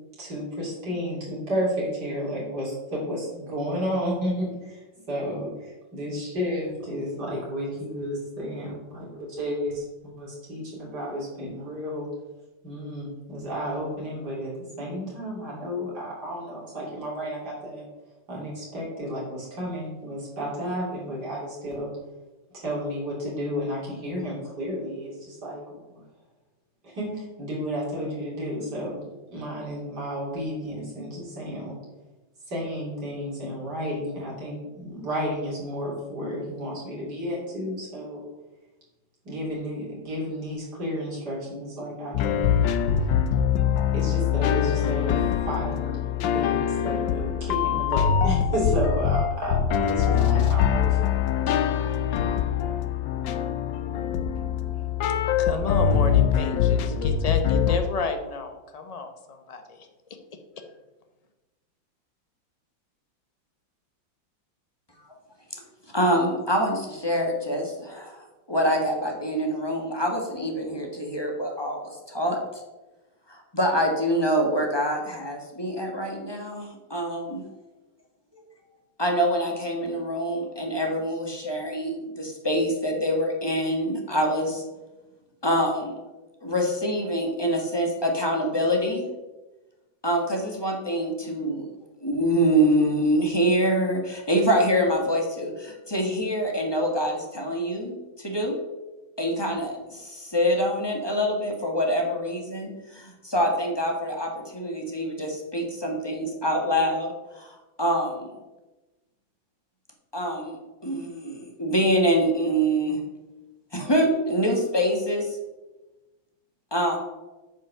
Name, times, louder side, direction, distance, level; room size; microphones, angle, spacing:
voice 1, 0.2-12.1 12.6-14.5 14.8-17.8 18.3-21.9 22.5-25.8 26.8-29.0 29.3-31.8 32.5-38.2 39.2-42.4 43.9-45.2 45.5-51.3, equal, 55° right, 4.3 m, -32 dB
sound 1, 42.1-57.8, left 8 dB, 75° left, 1.4 m, -23 dB
voice 2, 55.4-59.9 60.6-60.7, left 3 dB, 55° left, 0.4 m, -31 dB
voice 3, 65.9-71.8 72.1-72.6 73.3-77.4 79.0-84.6 85.4-86.0 86.4-89.1 90.0-91.6 92.0-98.6 99.2-108.3 110.1-110.6 110.8-113.0 113.7-115.4 116.7-117.0, equal, 15° left, 1.5 m, -25 dB
9.2 x 5.5 x 6.5 m
omnidirectional pair, 2.1 m